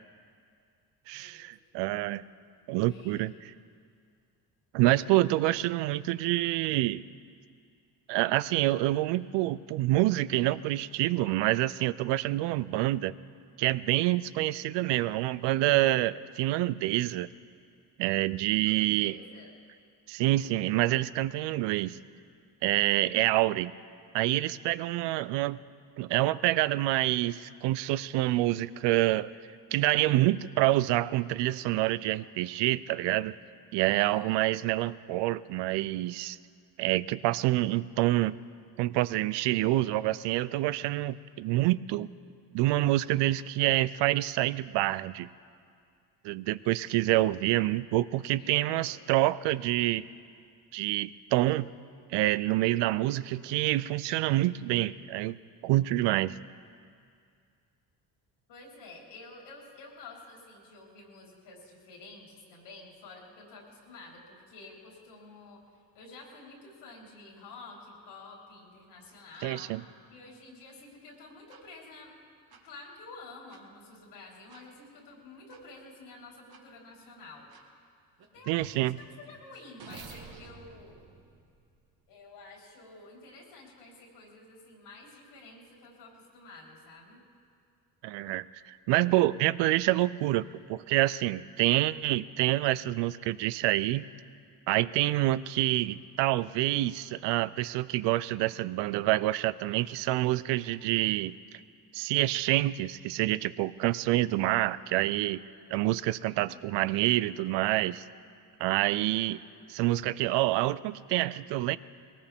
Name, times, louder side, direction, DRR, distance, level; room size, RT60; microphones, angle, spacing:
voice 1, 1.1-2.2 2.7-3.5 4.7-7.0 8.1-13.2 13.6-17.3 18.0-19.2 20.1-22.0 22.6-23.7 24.1-25.6 26.0-29.3 29.7-33.4 33.7-36.4 36.8-38.4 38.8-42.1 42.5-45.3 46.2-50.1 50.7-51.7 52.1-56.3 69.4-69.8 78.5-79.0 88.0-88.5 88.9-94.0 94.7-101.4 101.9-105.4 105.7-108.0 108.6-109.4 109.7-111.8, right 16 dB, 85° right, 17 dB, 0.5 m, -27 dB
voice 2, 2.8-3.3 18.5-19.5 33.8-34.5 48.4-49.2 58.5-65.6 65.9-69.7 70.1-72.1 72.6-77.5 78.3-81.1 82.1-87.2 106.3-106.6 108.7-109.7, left 3 dB, 80° left, -2 dB, 4.2 m, -50 dB
sound 1, 71.5-71.6 72.5-72.6 73.5-73.6 74.5-74.6 75.5-75.6 76.5-76.6 77.5-77.6 78.2-82.1, right 4 dB, 65° right, 2.1 m, -51 dB
20.5 x 18.5 x 3.6 m, 2.2 s
cardioid pair, 80°, 41 cm